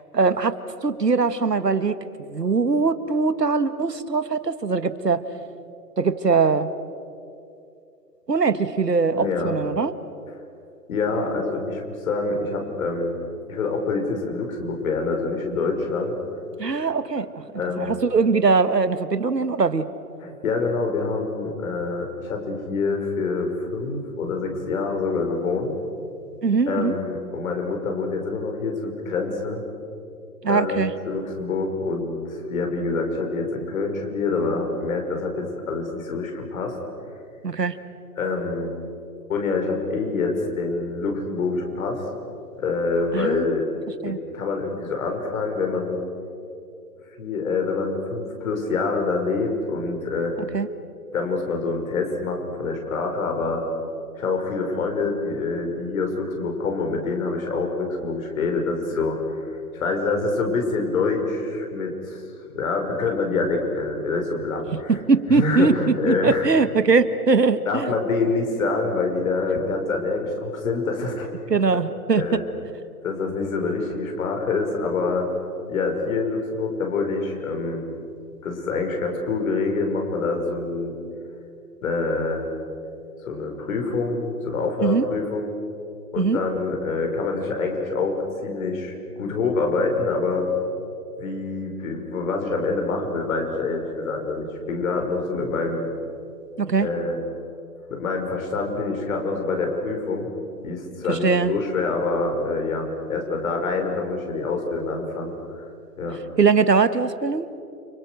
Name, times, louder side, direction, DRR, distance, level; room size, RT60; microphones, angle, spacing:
voice 1, 0.1-0.5 0.8-5.2 6.0-6.7 8.3-9.9 16.6-17.3 17.8-19.9 26.4-27.0 30.4-30.9 37.4-37.8 43.1-43.6 44.0-44.2 50.5-50.7 64.9-67.9 71.5-72.4 84.8-85.1 86.2-86.4 96.6-96.9 101.1-101.5 106.4-107.5, right 4 dB, 90° right, 13 dB, 1.5 m, -21 dB
voice 2, 9.2-9.5 10.9-13.1 13.5-16.1 17.5-17.9 20.2-25.8 26.7-29.6 30.5-32.2 32.5-36.8 38.2-38.7 39.3-42.0 42.6-43.6 44.0-46.0 47.2-50.3 51.1-53.6 54.2-59.2 59.5-62.2 62.5-65.0 65.3-66.5 67.7-71.3 72.2-72.4 73.0-75.3 75.7-77.8 78.4-81.0 81.8-82.5 83.2-85.5 86.1-90.5 91.2-95.8 96.8-97.2 97.9-100.3 100.6-105.6 106.0-106.2, left 3 dB, 60° left, 3 dB, 5.8 m, -26 dB
29.5 x 26.5 x 6.6 m, 2.6 s
figure-of-eight pair, 120°, 47 cm